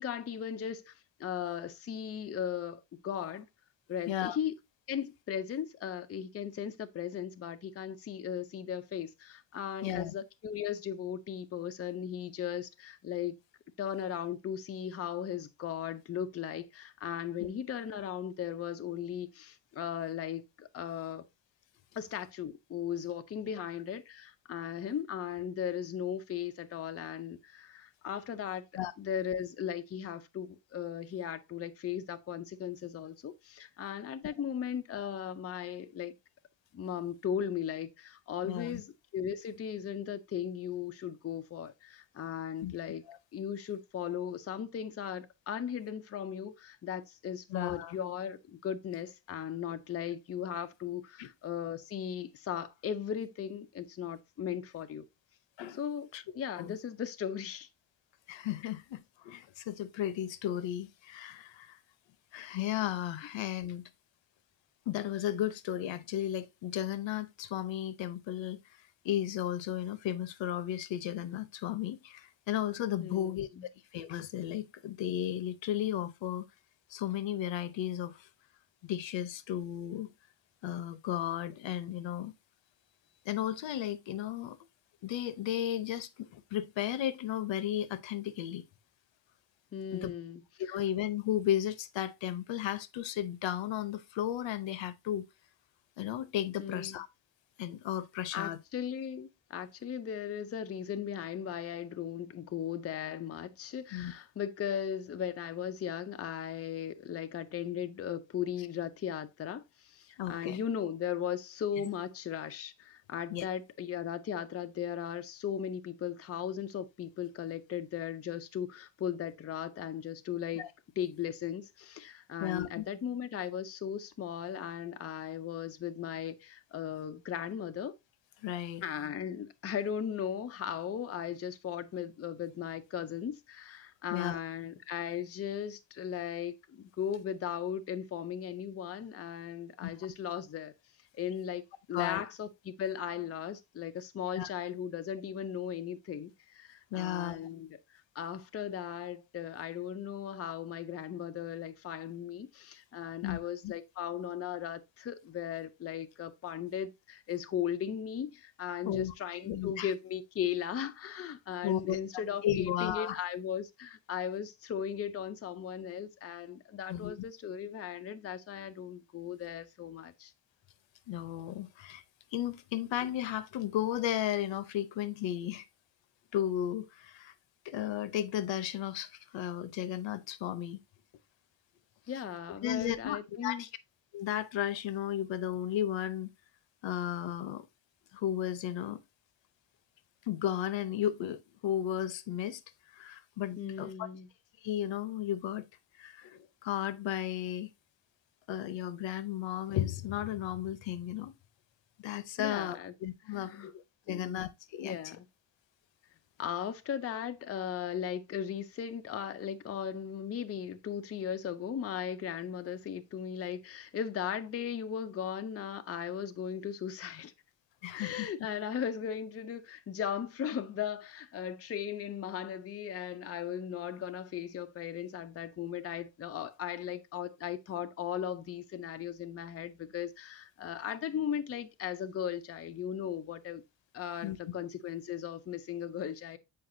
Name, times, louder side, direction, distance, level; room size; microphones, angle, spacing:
voice 1, 0.0-3.5 3.9-4.5 4.9-13.4 13.8-21.3 22.0-28.6 29.0-36.1 36.7-43.0 43.3-55.0 55.7-56.1 56.3-57.7 73.0-73.6 89.7-90.4 90.7-90.8 96.6-97.0 98.3-120.7 121.0-127.9 128.8-140.7 141.1-170.3 182.1-183.6 193.6-194.3 202.4-202.9 203.3-203.7 204.1-204.5 204.8-205.3 206.4-217.3 217.9-233.6 233.9-236.4, left 9 dB, 35° left, 0.5 m, -37 dB
voice 2, 4.1-4.4 9.8-10.1 17.4-17.5 28.8-28.9 38.4-38.8 42.6-42.7 43.1-43.2 47.5-48.0 51.2-51.3 55.6-55.8 56.1-56.2 56.6-56.8 58.3-61.8 62.3-63.8 64.9-68.6 69.0-73.5 73.9-76.5 76.9-78.3 78.8-80.1 80.6-82.3 83.3-84.6 85.0-88.6 89.9-90.1 90.7-95.2 96.0-97.1 97.6-98.6 103.9-104.1 110.2-110.6 113.3-113.5 120.6-120.7 122.4-122.8 128.4-128.8 134.1-134.4 139.8-139.9 141.9-142.2 144.3-144.5 146.9-147.4 153.2-153.4 153.6-153.7 158.8-159.1 159.4-159.9 161.6-162.0 162.4-163.2 166.9-167.1 171.1-172.0 172.3-175.6 176.3-177.3 177.7-180.8 182.6-183.7 184.1-186.3 186.8-187.7 188.1-189.0 190.3-192.6 192.9-194.1 194.6-195.7 196.0-197.7 198.5-201.3 202.0-203.8 204.1-205.0 217.8-218.3 234.2-234.4, left 11 dB, 90° left, 0.6 m, -34 dB
7.7 x 4.8 x 2.6 m
wide cardioid pair, 160°, 43 cm